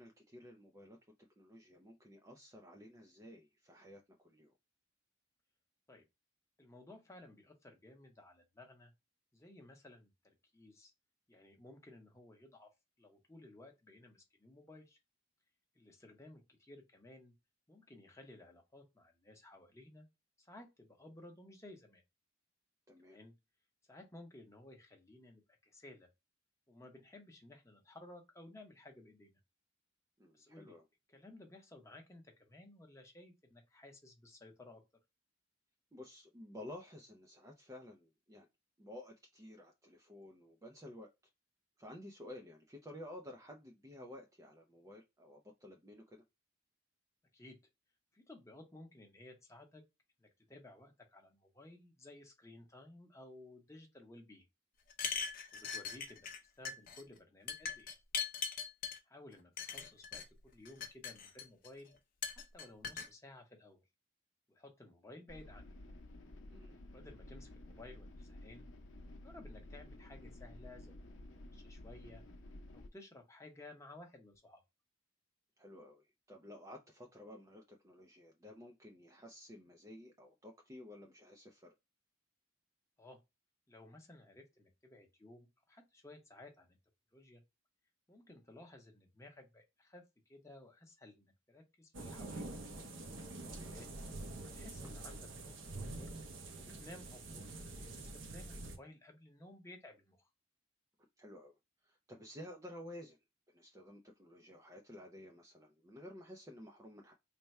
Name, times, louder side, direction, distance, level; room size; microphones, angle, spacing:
voice 1, 0.0-4.5 22.9-23.2 30.2-30.8 35.9-38.5 38.8-41.1 41.8-46.2 66.5-66.8 75.6-81.7 93.4-93.7 101.2-101.6 101.8-103.2 103.5-107.1, left 1 dB, 15° right, 0.4 m, -53 dB
voice 2, 6.6-8.9 9.3-10.1 10.5-10.9 11.3-12.7 13.0-15.0 15.7-17.3 17.7-20.1 20.4-22.0 23.1-23.3 23.9-26.1 26.7-29.4 30.3-30.8 31.1-34.8 47.3-47.6 48.1-49.8 50.2-54.5 55.5-57.9 59.1-61.9 62.3-63.8 64.5-65.7 66.8-68.7 69.2-71.0 71.4-72.2 72.7-74.6 83.0-83.2 83.7-86.8 87.1-87.4 88.1-92.4 93.6-94.0 94.4-96.1 96.6-100.3, left 1 dB, 15° left, 0.8 m, -56 dB
sound 1, 54.9-56.4 56.6-57.0 57.5-59.0 59.6-60.2 60.7-61.7 62.2-63.1, left 6 dB, 45° left, 0.6 m, -40 dB
sound 2, 65.3-72.9, left 1 dB, 85° left, 0.7 m, -52 dB
sound 3, 91.9-98.8, right 2 dB, 70° right, 0.7 m, -46 dB
3.3 x 2.2 x 4.1 m
head